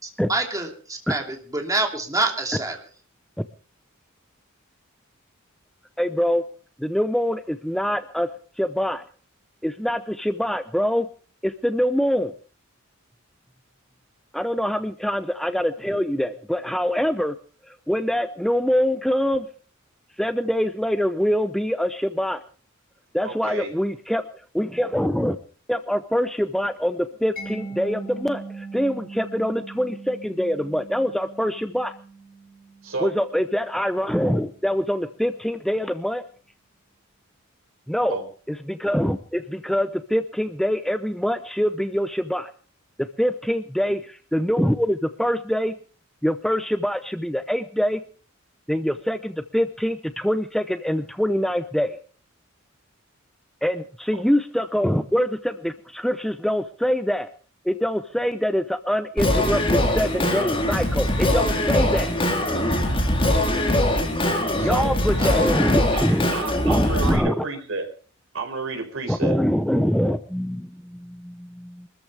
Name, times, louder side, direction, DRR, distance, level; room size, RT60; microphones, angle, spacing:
voice 1, 0.0-2.8 65.2-65.5, right 2 dB, 15° right, 2 dB, 2.9 m, -27 dB
voice 2, 6.0-6.4 6.8-8.3 8.6-9.0 9.6-11.1 11.4-12.3 14.3-17.4 17.7-19.5 20.2-22.4 23.1-24.2 24.5-25.4 25.7-31.9 33.0-36.2 37.9-38.2 38.5-42.5 43.0-45.7 46.2-48.0 48.7-52.0 53.6-57.3 57.6-62.1 64.6-66.3 66.6-67.4 69.1-71.9, equal, ahead, 10 dB, 0.7 m, -24 dB
voice 3, 23.2-23.7 32.8-33.1 38.1-38.2 64.6-65.0 65.9-66.1 66.3-67.9 68.3-69.3, right 3 dB, 70° right, 5 dB, 4.6 m, -30 dB
Mallet percussion, 27.4-34.1, right 3 dB, 45° left, 4.9 m, -40 dB
Singing, 59.2-67.2, left 1 dB, 25° left, 4.1 m, -22 dB
24.0 x 14.0 x 3.4 m, 0.40 s
head